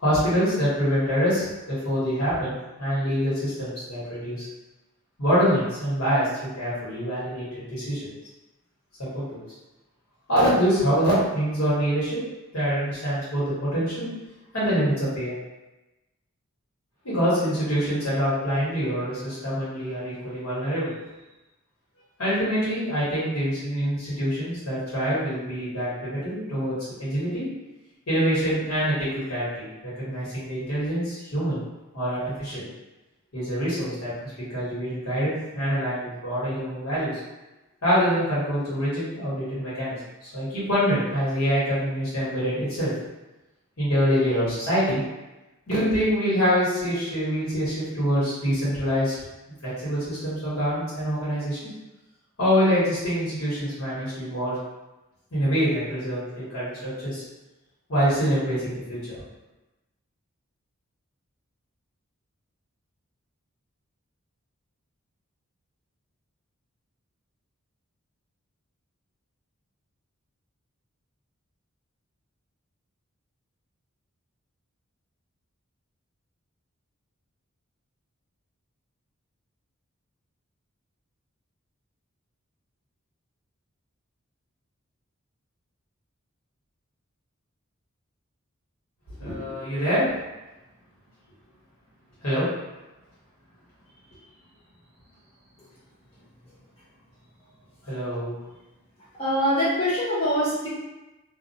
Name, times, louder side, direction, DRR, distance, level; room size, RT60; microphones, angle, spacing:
voice 1, 0.0-4.5 5.2-6.3 6.6-8.1 9.0-9.4 10.3-12.2 12.5-14.1 14.5-15.4 17.0-20.9 22.2-27.4 28.1-29.7 30.0-31.6 31.9-32.7 33.3-37.2 37.8-42.9 43.8-45.0 45.7-49.2 49.6-51.7 52.4-54.6 55.3-57.2 57.9-59.2 89.2-90.1 92.2-92.5 97.9-98.4, equal, 85° left, -9 dB, 1.1 m, -25 dB
voice 2, 99.2-100.7, equal, 30° left, -8 dB, 0.6 m, -23 dB
2.3 x 2.1 x 2.6 m, 1.0 s
head